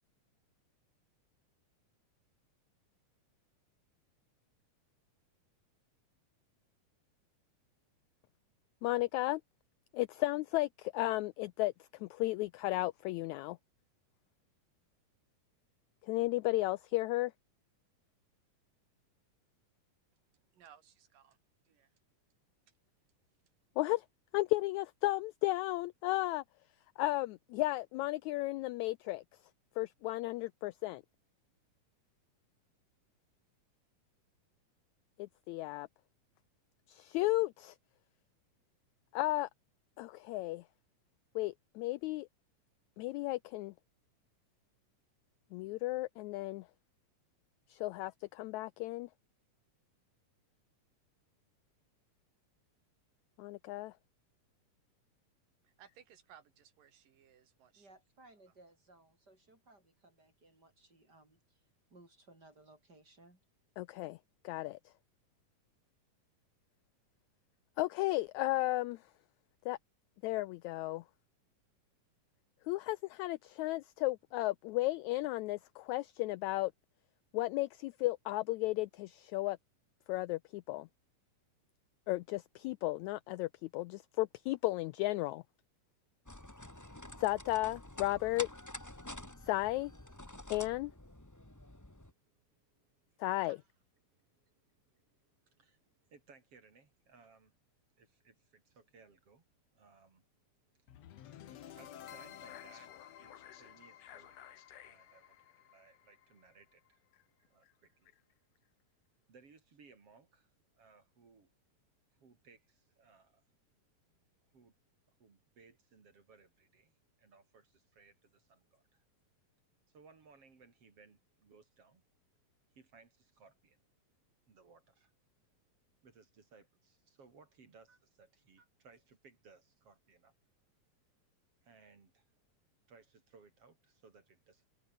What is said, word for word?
Monica, it sounds like um, it that's completely cut out for you now. Can anybody else hear her? No, she's gone. Yeah. What? I'm getting a thumbs down. Ah, um, yeah, Monica, you're in the Matrix for one hundred percent. It's the app. Shoot. Uh, okay. Wait, maybe, maybe I can mute her and then she'll have to come back in. Monica. I think it's probably just where she is once she... Yeah, it's probably in a dead zone. So she'll probably come back in once she um moves to another location. Okay, got it. Okay, um, that, there we go. Who hasn't had a chance to uh, weigh in on this question about what makes you feel obligated to show up for other people? Or just people, not other people, just for people in general. Zata, Robert, Sai, Anne? Sai. Hey, thank you, Renee. Um, if, if it's okay, I'll go. Um, at the time, thanks for your visit. Have a nice day. I'd like to narrate it uh, quickly. There used to be a monk uh, who who takes uh, who who bathes in the river every day and offers his prayer to the sun god. So one morning when he went goes down, he finds a scorpion in the water with his disciples. So what he does is that he tries to pick the scorpion up and tries to throw it out so that it doesn't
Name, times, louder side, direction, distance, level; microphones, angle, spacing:
voice 1, 8.8-9.4 9.9-11.7 12.0-13.6 16.1-17.3 23.8-24.0 24.3-26.4 27.0-29.2 29.8-31.0 35.2-35.9 36.9-37.7 39.1-39.5 40.0-40.6 41.3-42.3 43.0-43.7 45.5-46.7 47.7-49.1 53.4-53.9 63.8-64.2 64.4-64.8 67.8-69.0 69.6-69.8 70.2-71.0 72.7-76.7 77.3-79.6 80.1-80.9 82.1-85.4 87.2-88.5 89.4-89.9 90.5-90.9 93.2-93.6, left 19 dB, 85° left, 1.6 m, -34 dB
voice 2, 20.3-21.4 21.7-22.0 22.7-22.8 55.6-57.9, right 9 dB, 85° right, 3.9 m, -61 dB
voice 3, 57.7-61.6 61.9-63.4, right 2 dB, 30° right, 8.4 m, -61 dB
sound 1, 86.3-92.1, left 1 dB, 5° left, 1.5 m, -49 dB
voice 4, 91.5-93.7 94.1-97.5 98.0-99.4 99.7-100.3 100.8-100.9 101.6-104.5 104.8-107.0 107.4-108.2 109.3-111.5 112.1-113.5 114.5-114.7 115.1-119.0 119.9-122.0 122.7-123.8 124.5-125.1 126.0-130.3 131.6-132.3 132.9-134.6, right 4 dB, 45° right, 4.3 m, -63 dB
sound 2, 100.9-106.9, left 11 dB, 60° left, 2.3 m, -53 dB
omnidirectional pair, 3.8 m